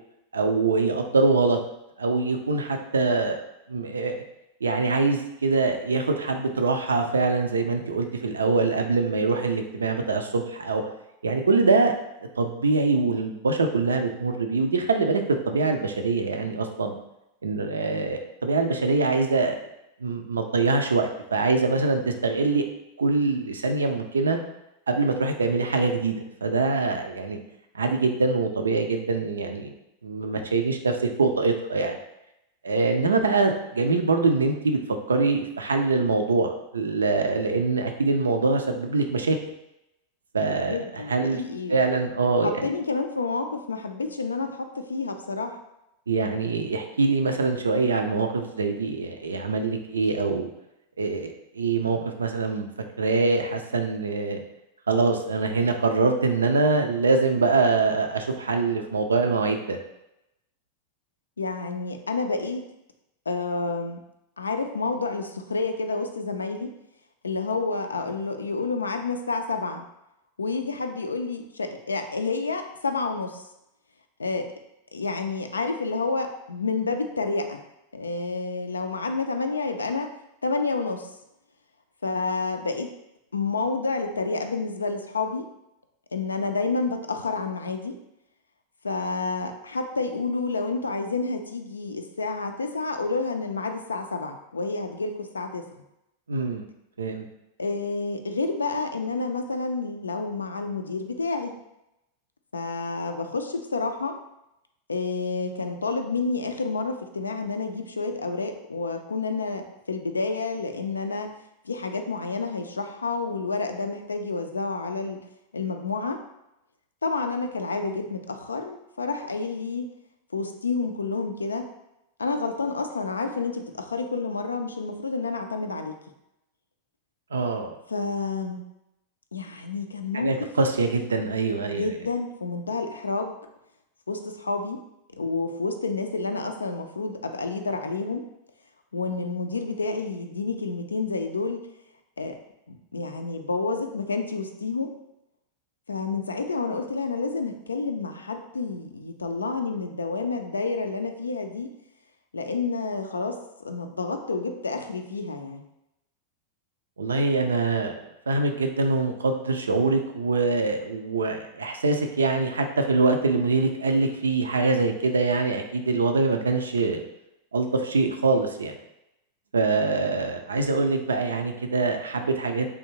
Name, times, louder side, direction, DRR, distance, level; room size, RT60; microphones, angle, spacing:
voice 1, 0.3-1.6 2.0-3.4 3.7-4.2 4.6-10.8 11.2-11.9 12.4-17.0 17.4-19.5 20.0-22.6 23.0-24.4 24.9-27.4 27.7-29.7 30.0-32.0 32.6-34.8 35.1-39.4 40.3-40.8 41.1-41.4 41.7-42.7 46.1-50.5 51.0-52.7 53.0-54.4 54.9-59.8 96.3-96.6 97.0-97.2 127.3-127.7 130.1-131.9 157.0-167.0 167.5-168.8 169.5-172.7, right 3 dB, 70° right, 5 dB, 0.4 m, -24 dB
voice 2, 40.6-41.8 42.4-45.6 61.4-62.7 63.3-64.0 64.4-66.7 67.2-69.9 70.4-73.5 74.2-74.5 74.9-77.6 77.9-80.1 80.4-81.1 82.0-82.9 83.3-85.5 86.1-88.0 88.8-95.7 97.6-101.5 102.5-104.2 104.9-111.4 111.6-115.2 115.5-116.2 117.0-119.9 120.3-121.7 122.2-125.9 127.9-128.6 129.3-130.5 131.7-133.4 134.1-134.8 135.2-138.2 138.9-141.6 142.2-142.4 142.7-144.9 145.9-151.7 152.3-155.6, left 3 dB, 75° left, 6 dB, 0.3 m, -29 dB
3.4 x 2.6 x 3.0 m, 0.86 s
figure-of-eight pair, 90°, 0 cm